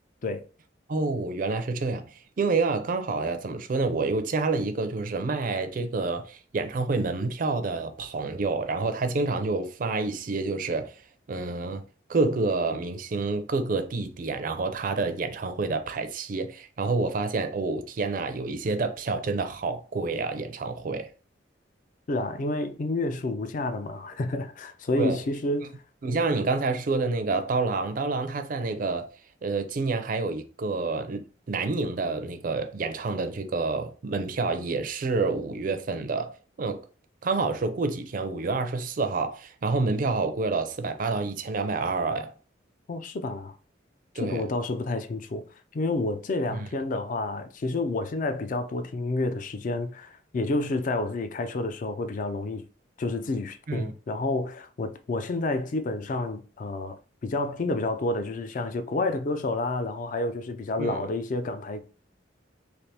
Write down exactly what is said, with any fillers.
对。哦，原来是这样。因为啊，刚好呀，怎么说呢，我又加了一个就是卖这个演唱会门票的朋友，然后他经常就发一些就是嗯各个明星各个地点，然后他的演唱会的排期，然后我发现哦天呐，有一些的票真的好贵啊，演唱会。是啊，因为音乐是无价的嘛，所以对。其实你你像你刚才说的那个刀郎，刀郎他在那个呃，今年还有一个嗯南宁的那个演唱的这个门票也是五月份的，嗯，刚好是过几天，五月二十四号，然后门票好贵了，四百八到一千两百二啊呀。哦，是吧？这个我对。倒是不太清楚，因为我这两天的话，其实我现在比较多听音乐的时间，也就是在我自己开车的时候会比较容易，就是自己去听。嗯然后我我现在基本上呃比较听的比较多的就是像一些国外的歌手啦，然后还有就是比较老的嗯一些港台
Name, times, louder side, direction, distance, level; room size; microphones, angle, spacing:
voice 1, 0.9-11.0 11.3-11.8 12.1-21.1 25.0-25.2 26.0-29.1 29.4-36.8 37.2-42.3 44.2-44.4 46.5-46.7 53.7-53.9 60.8-61.1, right 3 dB, 45° right, 0.4 m, -28 dB
voice 2, 22.1-25.7 42.9-43.6 44.1-45.4 45.7-52.6 53.0-61.8, left 2 dB, 45° left, 0.3 m, -29 dB
3.3 x 2.4 x 2.7 m
head